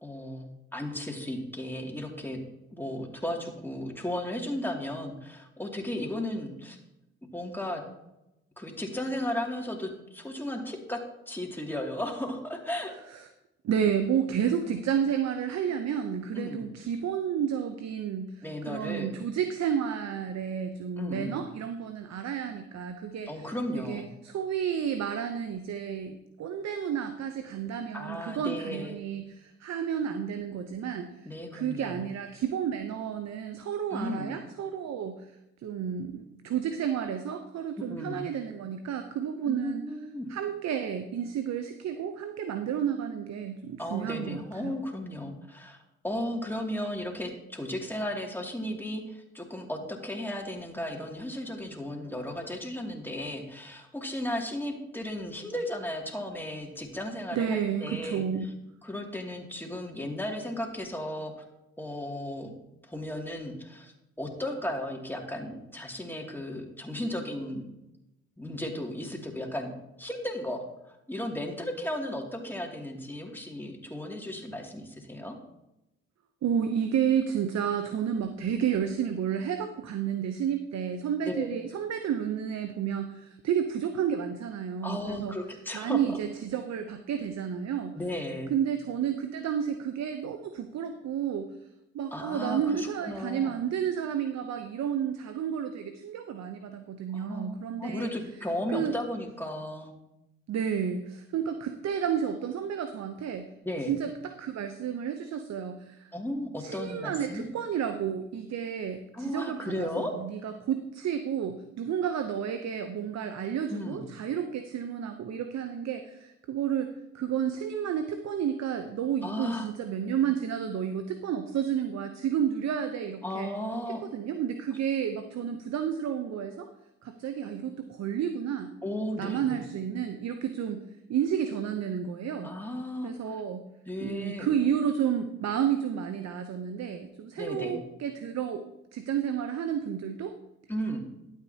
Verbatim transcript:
어 앉힐 수 있게 이렇게 뭐 도와주고 조언을 해 준다면 어 되게 이거는 뭔가 그 직장 생활을 하면서도 소중한 팁 같이 들려요. 네. 뭐 계속 직장 생활을 하려면 그래도 음. 기본적인 그런 매너를 조직 생활의 좀 매너 음. 이런 거는 알아야 하니까 그게 어 되게 그럼요. 소위 말하는 이제 꼰대 문화까지 간다면 아 그건 네. 당연히 하면 안 되는 거지만 네 그게 그럼요. 아니라 기본 매너는 서로 알아야 음. 서로 좀 조직 생활에서 서로 좀 편하게 음음. 되는 거니까 그 부분은 음. 함께 인식을 시키고 함께 만들어 나가는 게 좀 어 중요한 것 네네. 어 같아요. 그럼요. 어 그러면 이렇게 조직 생활에서 신입이 쪼끔 어떻게 해야 되는가 이런 현실적인 조언 여러 가지 해 주셨는데 혹시나 신입들은 힘들잖아요 처음에 직장 생활을 할 네. 때. 그쵸. 그럴 때는 지금 옛날을 생각해서 어 보면은 어떨까요? 이렇게 약간 자신의 그 정신적인 문제도 있을 테고 약간 힘든 거 이런 멘탈 케어는 어떻게 해야 되는지 혹시 조언해 주실 말씀 있으세요? 어 이게 진짜 저는 막 되게 열심히 뭘 해 갖고 갔는데 신입 때 선배들이 네. 선배들 눈에 보면 되게 부족한 게 많잖아요. 아 그래서 그렇겠죠. 많이 이제 지적을 받게 되잖아요. 네. 근데 저는 그때 당시에 그게 너무 부끄럽고 막 '아 아 나는 회사에 다니면 그러셨구나. 안 되는 사람인가 봐.' 이런 작은 걸로 되게 충격을 많이 받았거든요. 아 그런데 아무래도 경험이 없다 그 보니까. 네. 그러니까 그때 당시에 어떤 선배가 저한테 네. 진짜 딱 그 말씀을 해 주셨어요. 어 어떤 "신인만의 말씀? 특권이라고. 이게 아 지적을 받아서 그래요? 네가 고치고 누군가가 너에게 뭔가를 알려주고 음. 자유롭게 질문하고 뭐 이렇게 하는 게 그거를 그건 신인만의 특권이니까 너 이거 아. 진짜 몇 년만 지나도 너 이거 특권 없어지는 거야. 지금 누려야 돼." 이렇게 아. 했거든요. 근데 그게 막 저는 부담스러운 거에서 갑자기 '아 이것도 권리구나. 어 나만 할 네네. 수 있는.' 이렇게 좀 인식이 전환되는 거예요. 아 그래서 음 그 네. 이후로 좀 마음이 좀 많이 나아졌는데 좀 네네. 새롭게 들어 직장 생활을 하는 분들도 음.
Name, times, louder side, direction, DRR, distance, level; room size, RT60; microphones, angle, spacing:
voice 1, 0.0-2.4 2.7-6.8 7.3-7.8 8.6-11.0 11.3-13.0 16.3-16.6 18.4-19.2 21.0-21.4 23.3-24.1 27.9-28.9 31.2-32.1 33.9-34.4 37.8-38.3 39.4-40.3 43.8-58.2 58.8-61.3 61.8-62.5 62.9-67.7 68.4-75.3 81.2-81.5 84.8-86.2 87.9-88.5 92.1-93.6 97.1-99.9 103.6-103.9 106.1-107.5 109.1-110.1 113.7-114.0 119.2-119.7 123.2-124.0 128.8-129.6 132.4-133.1 133.9-134.5 137.4-137.8 140.7-141.0, left 1 dB, 5° left, 0 dB, 2.5 m, -35 dB
voice 2, 13.6-35.3 35.6-39.8 40.3-44.7 57.3-58.5 76.4-85.4 85.7-88.0 88.5-91.5 91.9-98.1 98.7-98.9 100.5-103.5 103.9-106.1 106.6-123.5 124.0-126.7 127.0-128.7 129.2-130.8 131.1-132.5 133.0-133.6 134.0-138.6 138.9-140.3, right 8 dB, 60° right, 8 dB, 0.8 m, -31 dB
12.5 x 8.3 x 2.8 m, 0.88 s
hypercardioid pair, 45°, 30 cm